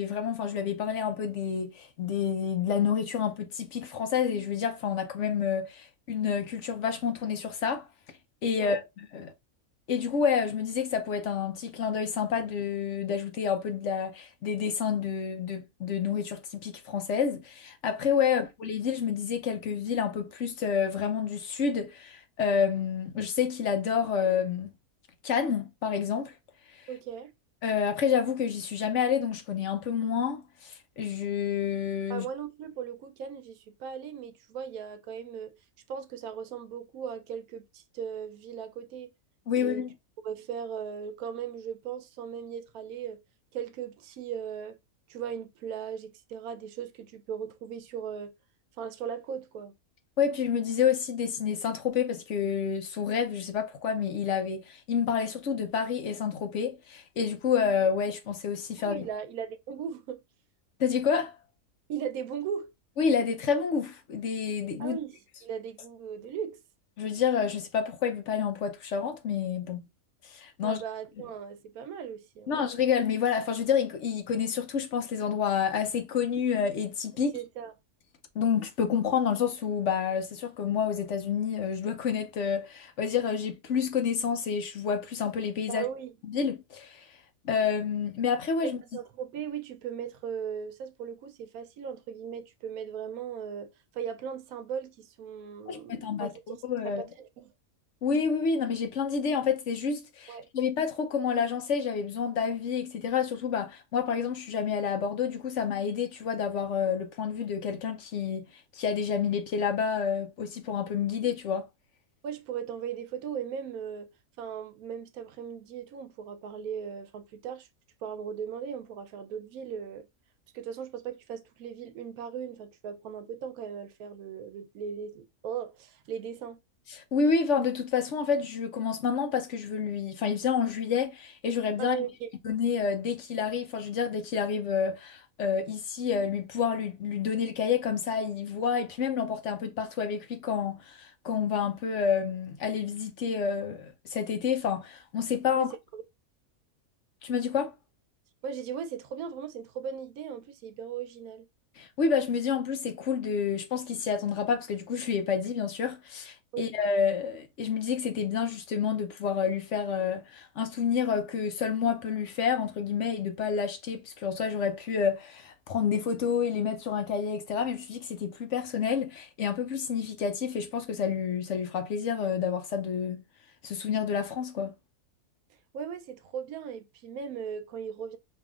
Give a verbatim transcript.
Et vraiment, enfin, je lui avais parlé un peu des, des, de la nourriture un peu typique française et je veux dire, enfin, on a quand même euh, une culture vachement tournée sur ça. Et, euh, et du coup, ouais, je me disais que ça pouvait être un petit clin d'œil sympa de d'ajouter un peu de la, des dessins de, de, de nourriture typique française. Après, ouais, pour les villes, je me disais quelques villes un peu plus euh, vraiment du sud. Euh, je sais qu'il adore euh, Cannes, par exemple. Ok. Euh, après, j'avoue que j'y suis jamais allée, donc je connais un peu moins. Je... Bah, je- moi non plus, pour le coup, Cannes, j'y suis pas allée, mais tu vois, il y a quand même. euh, je pense que ça ressemble beaucoup à quelques petites euh, villes à côté. Oui, oui, Et tu oui. pourrais faire euh, quand même, je pense, sans même y être allé, euh, quelques petits. euh, tu vois, une plage, et cetera. Des choses que tu peux retrouver sur, euh, enfin, sur la côte, quoi. Ouais, puis je me disais aussi dessiner Saint-Tropez parce que son rêve, je sais pas pourquoi, mais il avait, il me parlait surtout de Paris et Saint-Tropez. Et du coup, euh, ouais, je pensais aussi faire. Oh, il a, il a des bons goûts. T'as dit quoi? Il a des bons goûts. Oui, il a des très bons goûts, des, des Ah goûts. oui, il a des goûts euh, de luxe. Je veux dire, euh, je sais pas pourquoi il veut pas aller en Poitou-Charentes, mais bon. Non, Ah je... bah attends, euh, c'est pas mal aussi, hein. non, je rigole, mais voilà. Enfin, je veux dire, il, il connaît surtout, je pense, les endroits assez connus euh, et typiques. C'est ça. Donc je peux comprendre dans le sens où bah c'est sûr que moi aux États-Unis euh, je dois connaître euh, on va dire euh, j'ai plus connaissance et je vois plus un peu les paysages Bah oui. de ville. Euh, mais après ouais je me Et dis Saint-Tropez, oui, tu peux mettre, euh, ça pour le coup, c'est facile, entre guillemets, tu peux mettre vraiment, euh, enfin, il y a plein de symboles qui sont, je peux mettre un enfin, qui bateau. ne sera euh, pas très dur. Oui oui oui non mais j'ai plein d'idées en fait c'est juste Ouais, je savais pas trop comment l'agencer j'avais besoin d'avis et cetera. Surtout bah moi par exemple je suis jamais allée à Bordeaux du coup ça m'a aidé tu vois d'avoir euh, le point de vue de quelqu'un qui qui a déjà mis les pieds là-bas euh, aussi pour un peu me guider tu vois. ouais, je pourrais t'envoyer des photos et même, euh, enfin, même cet après-midi et tout, on pourra parler, euh, enfin, plus tard, je- tu pourras me redemander, on pourra faire d'autres villes, euh, parce que de toute façon, je pense pas que tu fasses toutes les villes une par une, enfin, tu vas prendre un peu de temps quand même à le faire, le, le- les, les, oh, les dessins. Oui, oui, enfin, de toute façon, en fait, je commence maintenant parce que je veux lui. Enfin, il vient en juillet et j'aurais bien Ah, aimé ok. lui donner euh, dès qu'il arrive. Enfin, je veux dire, dès qu'il arrive euh, euh, ici, euh, lui pouvoir lui, lui donner le cahier comme ça, il voit et puis même l'emporter un peu de partout avec lui quand, quand on va un peu euh, aller visiter euh, cet été. Enfin, on sait pas Ouais, c'est encore. trop bien. Tu m'as dit quoi? Ouais, j'ai dit, ouais, c'est trop bien, vraiment, c'est une trop bonne idée, en plus, c'est hyper original. Oui, bah, je me dis en plus, c'est cool de. Je pense qu'il s'y attendra pas parce que du coup, je lui ai pas dit, bien sûr. Et, Oui. euh, et je me disais que c'était bien justement de pouvoir euh, lui faire euh, un souvenir euh, que seul moi peux lui faire, entre guillemets, et de pas l'acheter, parce qu'en soi j'aurais pu euh, prendre des photos et les mettre sur un cahier, et cetera. Mais je me suis dit que c'était plus personnel et un peu plus significatif, et je pense que ça lui, ça lui fera plaisir euh, d'avoir ça, de se souvenir de la France, quoi. Ouais, ouais, c'est trop bien, et puis même euh, quand il revient.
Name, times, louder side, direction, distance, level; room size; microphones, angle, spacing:
voice 1, 0.0-7.9 8.4-9.3 9.9-24.7 25.2-26.3 26.8-26.9 27.6-32.3 39.5-39.9 50.2-59.0 60.8-61.4 63.0-65.0 67.0-69.8 70.2-70.8 72.5-77.3 78.4-85.9 86.3-87.0 87.4-88.8 95.7-97.0 98.0-108.5 108.7-111.7 126.9-132.1 132.4-145.7 147.2-147.7 151.8-173.2 173.6-174.7, left 7 dB, 65° left, 0.9 m, -29 dB
voice 2, 26.9-27.3 32.1-35.6 35.9-39.1 39.6-39.9 40.2-43.2 43.5-44.8 45.1-48.3 48.8-49.7 58.8-60.2 61.9-62.7 64.8-66.6 70.6-72.6 77.1-77.7 85.7-86.2 88.6-97.5 100.3-100.5 112.2-114.1 114.4-117.7 118.0-120.1 120.5-126.6 131.8-132.3 145.6-146.0 148.4-151.5 156.5-156.7 175.7-178.2, right 8 dB, 80° right, 1.1 m, -38 dB
5.1 x 2.7 x 2.4 m
omnidirectional pair, 1.5 m